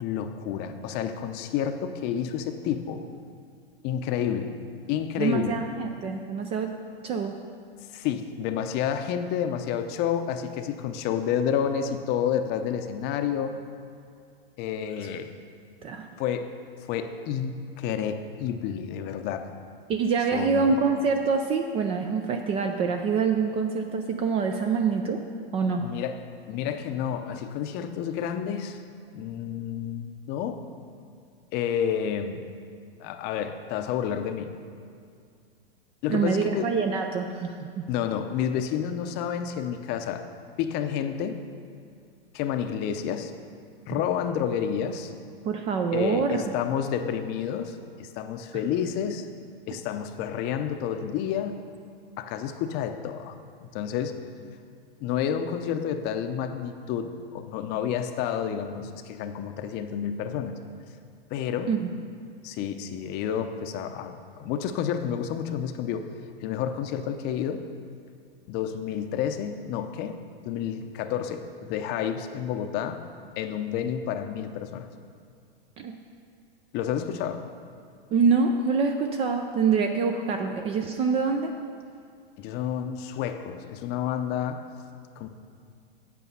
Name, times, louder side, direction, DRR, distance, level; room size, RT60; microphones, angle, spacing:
voice 1, 0.0-3.0 3.8-4.5 4.9-5.6 7.9-13.6 14.6-15.3 16.2-16.5 16.9-19.5 20.3-20.7 25.8-26.2 26.5-28.8 29.1-30.6 31.5-32.5 33.0-34.6 36.0-36.7 37.9-40.3 40.6-41.4 42.3-43.3 43.9-45.1 45.9-49.3 49.7-51.6 52.2-54.2 55.0-60.6 61.3-61.7 62.4-66.1 66.4-67.7 68.5-70.2 70.4-73.0 73.4-74.9 76.7-77.4 82.4-84.6 85.2-85.3, left 8 dB, 35° left, 8 dB, 0.6 m, -30 dB
voice 2, 5.2-6.7 7.0-7.4 15.8-16.1 19.9-25.2 25.5-25.8 36.1-37.8 43.9-44.0 45.4-46.4 61.7-61.9 75.8-75.9 78.1-81.5, right 5 dB, 20° right, 5 dB, 0.3 m, -25 dB
8.5 x 8.4 x 5.5 m, 2.3 s
hypercardioid pair, 125°, 31 cm